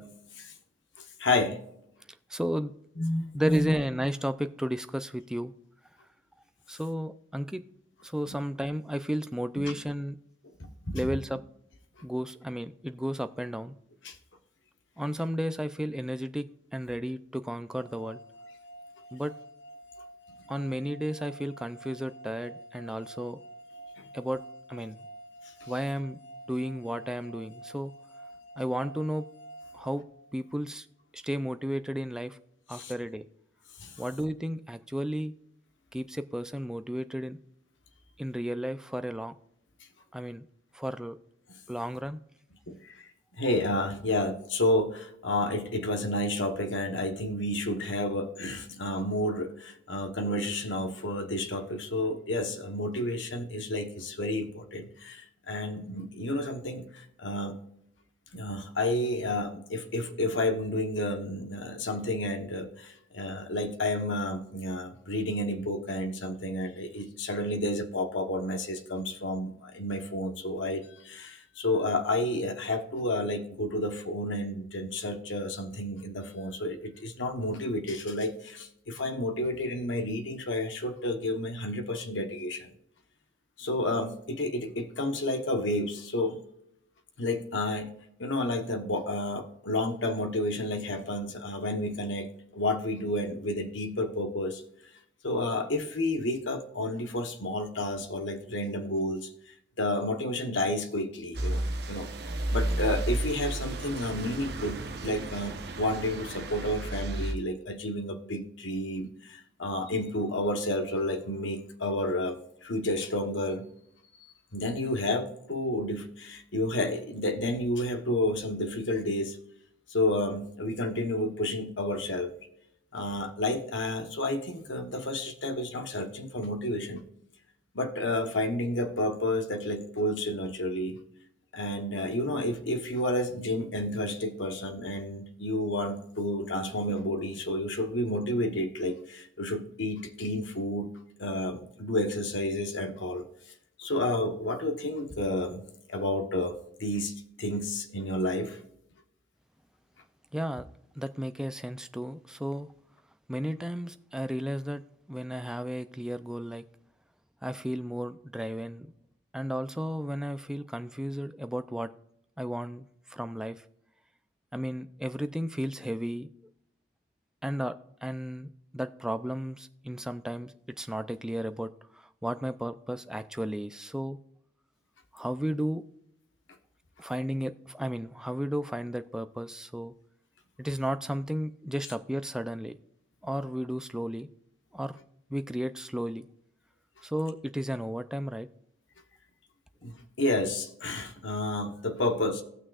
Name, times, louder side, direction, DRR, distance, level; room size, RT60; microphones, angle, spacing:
voice 1, 1.2-1.6 3.0-3.7 9.6-9.7 10.6-11.1 14.0-14.2 24.0-24.1 32.7-32.9 33.8-33.9 42.7-42.8 43.4-57.6 58.3-82.7 83.6-86.4 87.2-87.9 88.2-92.3 92.5-94.6 95.2-99.3 99.8-102.1 102.5-113.7 114.5-119.4 119.9-122.3 122.9-127.0 127.7-131.0 131.5-140.9 141.2-143.2 143.8-145.6 145.9-146.5 146.8-147.1 147.4-148.6 189.8-192.4, left 1 dB, 85° left, 6 dB, 1.1 m, -31 dB
voice 2, 2.3-2.7 3.3-5.5 6.7-7.6 8.0-10.2 10.9-11.4 12.0-13.7 15.0-16.5 16.7-18.2 19.1-19.3 20.5-23.4 24.1-24.4 24.7-25.0 25.7-26.2 26.5-27.9 28.6-29.2 29.7-30.0 30.3-30.9 31.1-32.4 32.7-33.2 34.0-35.3 35.9-37.4 38.2-39.3 40.1-40.5 40.7-41.2 41.7-42.2 150.3-150.7 151.0-152.7 153.3-154.8 155.1-156.6 157.4-158.9 159.3-161.9 162.4-163.6 164.5-166.3 167.4-167.8 168.0-174.2 175.1-175.8 177.0-179.9 180.6-182.8 183.2-184.3 184.7-185.0 185.3-186.3 187.0-188.5, equal, 5° right, 10 dB, 0.4 m, -33 dB
sound 1, 17.7-30.7, right 1 dB, 65° left, 1.5 m, -48 dB
sound 2, 101.3-107.3, right 1 dB, 60° right, 1.1 m, -33 dB
17.5 x 6.2 x 2.4 m, 0.75 s
head